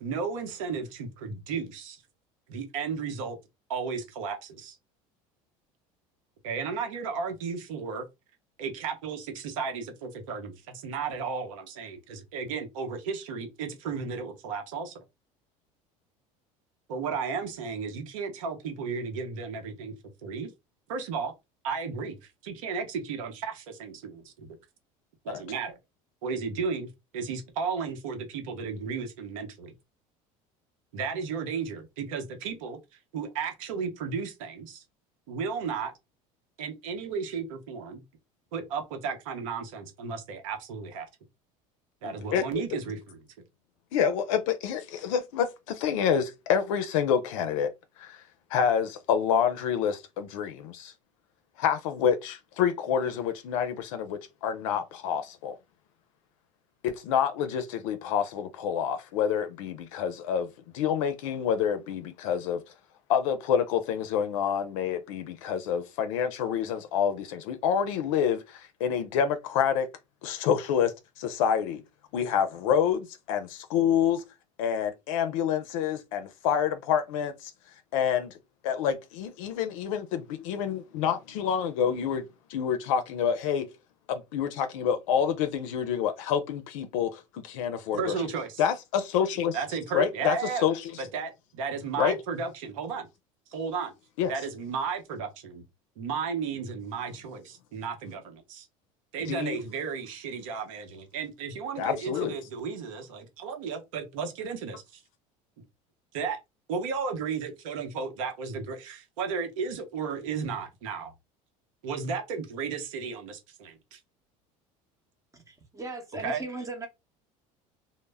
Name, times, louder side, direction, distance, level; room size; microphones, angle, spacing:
voice 1, 0.0-2.0 2.5-3.4 3.7-4.8 6.4-8.0 8.6-15.0 16.9-19.9 20.2-20.5 20.9-21.3 21.6-24.6 25.2-25.8 26.2-26.9 27.1-29.7 30.9-32.8 33.1-34.8 35.3-35.9 36.6-38.0 38.5-41.1 42.0-43.2 87.9-88.6 89.5-90.7 91.0-93.1 93.5-93.9 94.3-95.6 96.0-98.7 99.1-105.0 106.1-106.4 106.7-111.1 111.8-114.0 116.2-116.4, right 5 dB, 85° right, 0.7 m, -34 dB
voice 2, 42.0-42.6 43.9-47.7 48.0-48.2 48.5-50.9 51.6-55.6 56.8-60.5 60.7-62.6 63.1-69.9 70.2-71.8 72.1-74.2 74.6-77.5 77.9-78.3 78.6-83.7 84.1-88.1 88.6-89.6 89.9-90.9 92.0-92.2 94.2-94.3 99.3-99.6 101.8-102.3, left 8 dB, 80° left, 0.4 m, -27 dB
voice 3, 115.5-116.9, right 2 dB, 20° right, 0.8 m, -37 dB
2.0 x 2.0 x 3.3 m
supercardioid pair, 95°, 17 cm